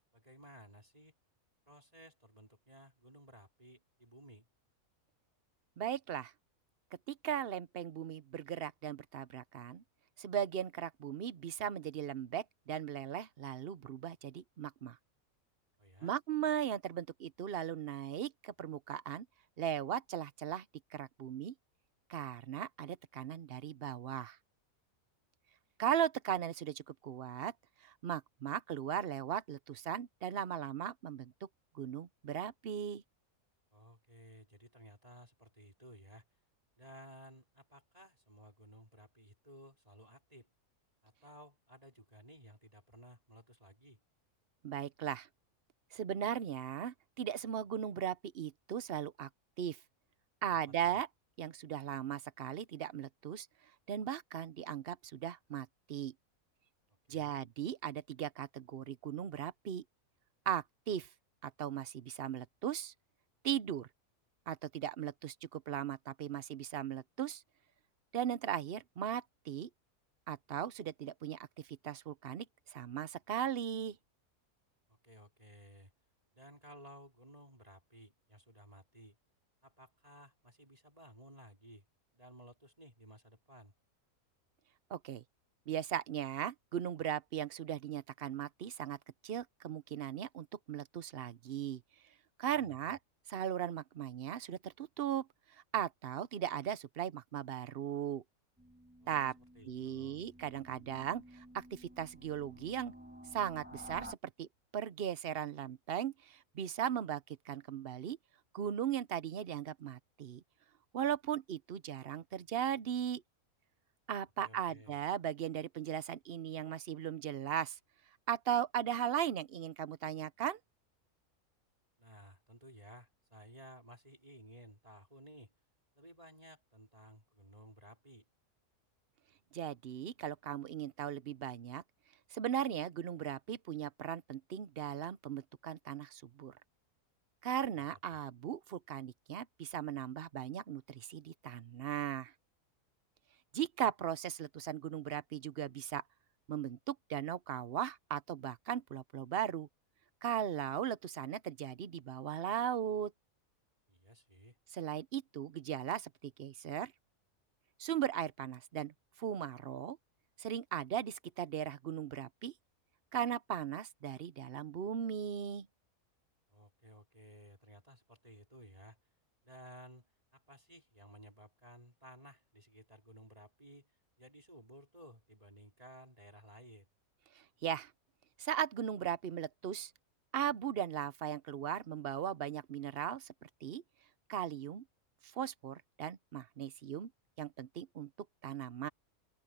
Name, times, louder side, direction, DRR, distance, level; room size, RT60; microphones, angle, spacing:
voice 1, 0.1-1.2 1.7-4.5 15.8-16.1 33.7-36.2 36.8-40.5 41.0-44.0 50.5-51.0 57.1-57.4 74.9-75.9 76.3-79.2 79.6-81.8 82.1-83.7 92.5-93.0 99.0-100.2 114.4-115.0 122.0-125.5 126.0-128.2 137.7-138.2 153.9-154.6 166.5-169.0 169.4-173.9 174.2-176.9, equal, 25° right, 4.8 m, -57 dB
voice 2, 5.8-6.3 7.1-9.8 10.2-15.0 16.0-19.3 19.6-20.7 20.9-21.5 22.1-24.4 25.8-27.5 27.8-31.3 31.7-33.0 44.6-45.3 45.9-49.3 49.6-49.8 50.4-51.1 51.4-53.5 53.9-56.1 57.1-59.8 60.5-61.1 61.4-62.9 63.4-63.9 64.5-67.4 68.1-69.7 70.3-74.0 84.9-85.2 85.7-89.0 89.2-91.8 92.4-93.0 93.3-95.3 95.7-98.2 99.1-99.3 99.7-102.9 103.3-104.5 104.7-108.2 108.5-110.4 110.9-113.2 114.1-117.8 118.3-120.6 129.5-131.8 132.3-136.5 137.4-142.3 143.5-146.0 146.5-149.7 150.2-153.1 154.7-156.9 157.8-158.9 159.2-160.0 160.4-162.5 163.1-165.7 177.3-177.9 178.4-179.9 180.3-183.8 184.3-184.8 185.2-187.1 187.4-188.1 188.4-188.9, right 10 dB, 50° right, 0.8 m, -38 dB
sound 1, 98.6-104.1, equal, 5° right, 2.6 m, -53 dB
open air
omnidirectional pair, 1.5 m